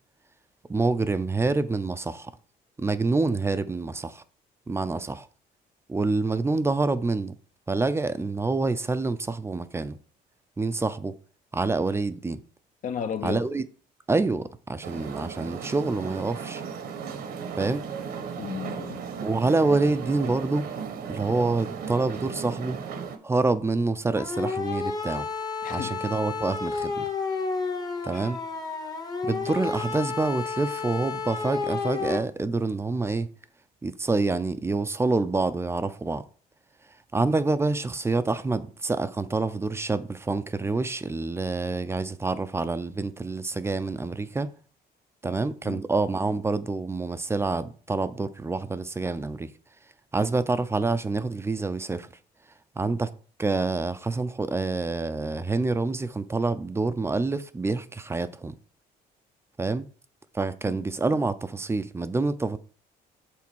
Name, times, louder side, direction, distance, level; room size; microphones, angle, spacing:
voice 1, 0.7-2.3 2.8-4.2 4.7-5.3 5.9-7.3 7.7-10.0 10.6-11.2 11.5-12.4 13.2-13.6 14.1-16.6 17.6-17.8 19.2-20.7 21.1-22.8 23.2-25.3 25.7-27.1 28.0-28.4 29.2-33.3 33.8-36.2 37.1-44.5 45.2-49.5 50.1-52.1 52.8-53.1 53.4-58.5 59.6-59.9 60.3-62.6, right 3 dB, 15° right, 0.5 m, -27 dB
voice 2, 12.8-13.4 18.4-19.1 25.6-26.0 28.1-28.3 45.2-45.4 45.6-45.8 60.7-60.8, left 8 dB, 50° left, 0.7 m, -34 dB
sound 1, 14.8-23.2, right 6 dB, 70° right, 1.1 m, -36 dB
sound 2, 24.1-32.2, left 4 dB, 25° left, 0.9 m, -31 dB
5.9 x 3.9 x 6.2 m
cardioid pair, 110°, 17 cm